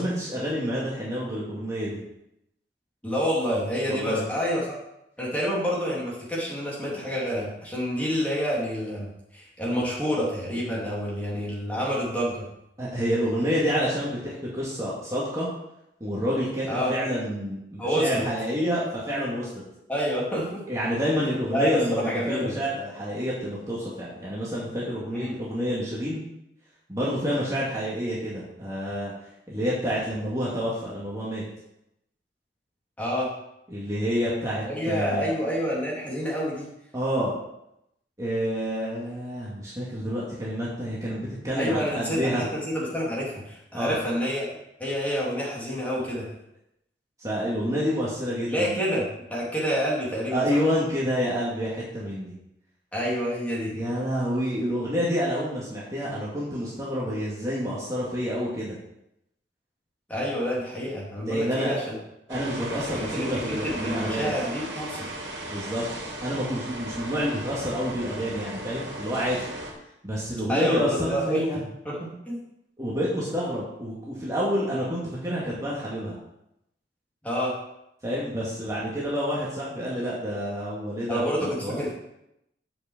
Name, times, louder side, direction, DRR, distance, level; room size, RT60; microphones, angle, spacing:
voice 1, 0.0-2.0 3.9-4.2 12.8-15.5 16.0-19.5 20.7-26.2 26.9-29.1 29.5-31.4 33.7-35.3 36.9-37.3 38.2-42.4 43.7-44.0 47.2-48.8 50.3-52.3 53.7-58.8 61.2-61.7 62.3-64.4 65.5-65.8 66.2-69.5 70.0-71.6 72.8-76.2 78.0-81.9, equal, 20° right, -7 dB, 2.3 m, -28 dB
voice 2, 3.0-4.7 5.2-12.4 16.7-16.9 17.8-18.2 19.9-20.6 21.5-22.5 25.1-25.3 33.0-33.3 34.6-36.7 41.6-44.5 44.8-46.3 48.5-50.6 52.9-53.7 60.1-61.8 62.8-65.1 70.5-71.4 71.8-72.4 77.2-77.5 81.1-81.9, equal, 10° left, -6 dB, 3.4 m, -28 dB
sound 1, 62.3-69.7, right 1 dB, 80° right, 2.5 m, -36 dB
7.8 x 6.7 x 6.8 m, 0.83 s
head